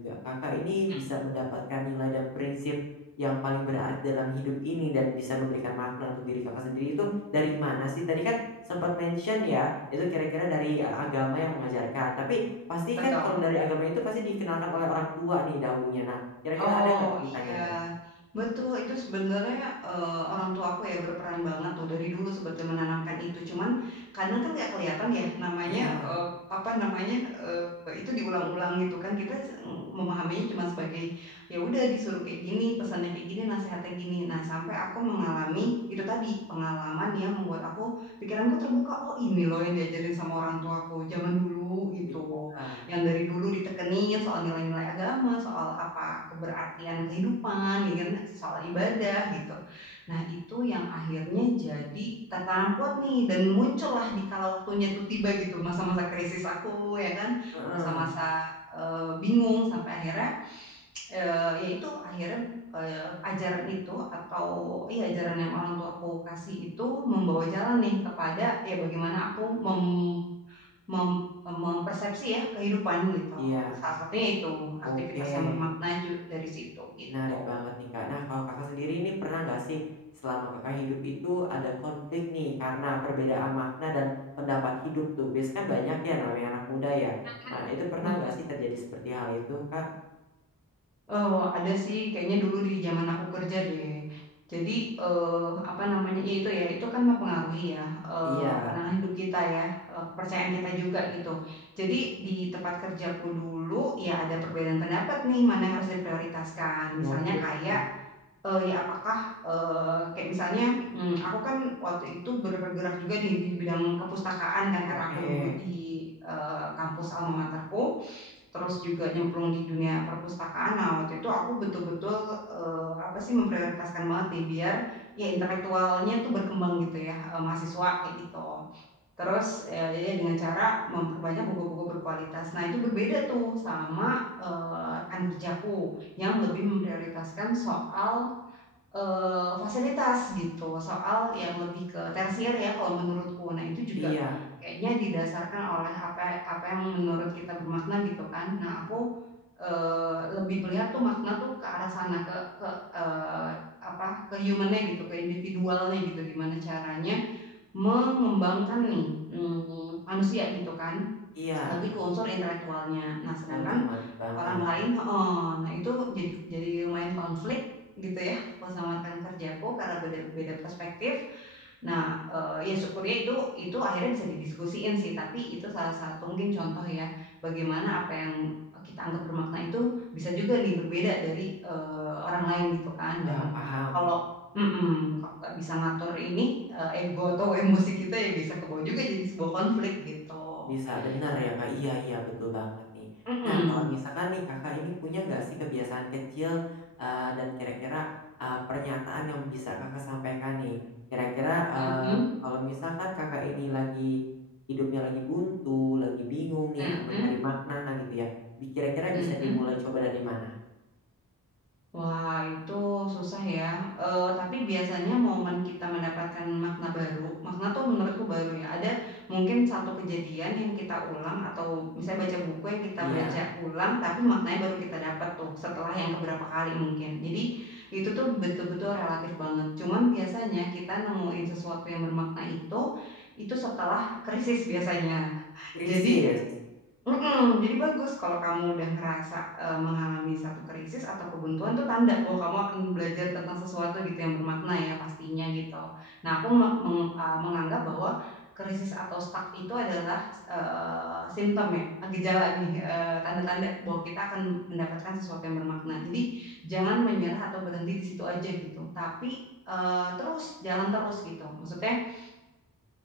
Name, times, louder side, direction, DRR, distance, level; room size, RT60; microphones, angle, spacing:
voice 1, 0.0-2.8 3.2-7.1 7.3-8.4 8.7-16.2 16.4-17.1 17.3-17.7 25.7-26.1 42.5-42.9 57.5-58.1 73.4-73.8 74.8-75.7 77.0-79.8 80.2-84.1 84.4-87.1 87.5-89.8 98.2-98.8 107.0-107.4 107.7-107.8 114.9-115.6 143.9-144.4 161.4-161.8 163.5-164.6 183.2-184.0 190.6-193.1 193.4-196.1 196.4-198.0 198.4-200.8 201.1-204.2 204.7-208.3 208.6-210.5 223.0-223.4 235.7-236.4, left 2 dB, 70° left, -2 dB, 0.8 m, -31 dB
voice 2, 12.9-13.3 16.6-17.2 17.4-17.9 18.3-60.8 61.1-62.5 62.7-64.0 64.3-70.2 70.5-71.2 71.4-74.9 75.3-77.6 88.0-88.1 91.1-94.2 94.5-107.8 108.4-128.8 129.2-135.9 136.2-138.3 138.9-144.1 144.6-149.1 149.6-153.5 153.8-161.1 161.7-164.1 164.3-167.6 168.0-178.5 179.0-183.5 183.9-184.2 184.5-191.1 193.3-193.8 201.8-202.3 206.8-207.3 209.1-209.5 211.9-236.2 237.1-259.4 259.7-262.3, equal, 5° right, -8 dB, 0.9 m, -30 dB
2.3 x 2.1 x 3.9 m, 0.96 s
wide cardioid pair, 65°, 36 cm